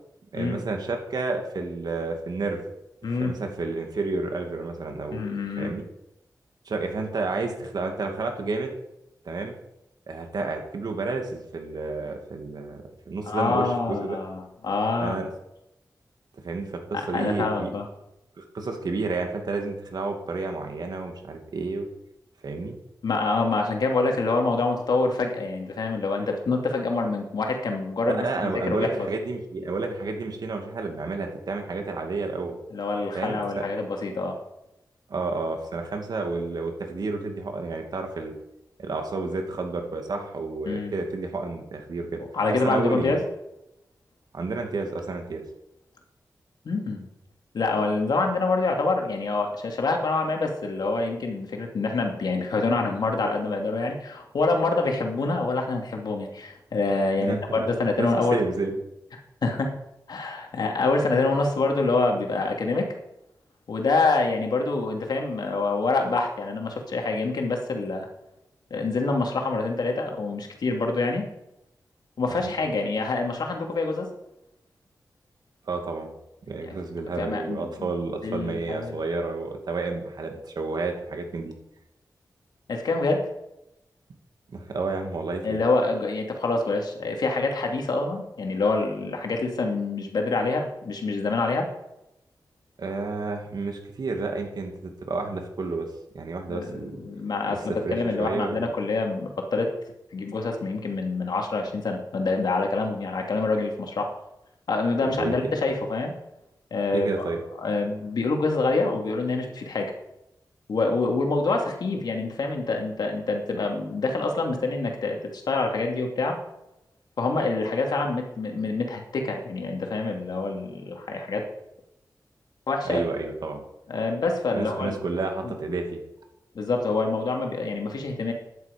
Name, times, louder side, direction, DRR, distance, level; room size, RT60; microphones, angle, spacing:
voice 1, 0.3-2.6 3.2-5.2 5.6-5.8 6.7-8.7 9.2-9.5 10.1-14.2 15.0-15.3 16.4-17.7 18.4-21.9 22.4-22.7 28.1-32.6 33.1-33.6 35.1-38.3 38.8-42.2 42.6-43.2 44.3-45.4 57.2-57.6 58.0-58.7 72.4-72.5 75.7-76.1 76.5-81.5 84.5-85.6 92.8-95.9 96.1-97.0 97.8-98.7 105.0-105.3 105.7-105.8 106.9-107.4 122.8-123.6 124.5-126.0, right 3 dB, 75° right, 4 dB, 2.5 m, -30 dB
voice 2, 3.0-3.3 5.1-5.7 13.3-15.2 17.1-17.9 23.0-29.1 32.7-34.4 40.7-40.9 42.3-43.2 46.6-47.1 47.5-58.4 59.4-59.7 60.1-62.9 63.7-68.1 68.7-71.3 72.2-74.1 76.6-76.8 77.2-78.0 78.2-79.0 82.7-83.3 85.4-91.7 96.5-99.7 100.1-104.1 104.7-106.1 106.7-107.2 107.6-109.9 110.7-116.4 117.2-121.4 122.7-123.0 123.9-125.0 125.4-125.5 126.5-128.3, left 3 dB, 90° left, 2 dB, 2.6 m, -26 dB
13.5 x 11.0 x 5.3 m, 0.87 s
wide cardioid pair, 110°, 7 cm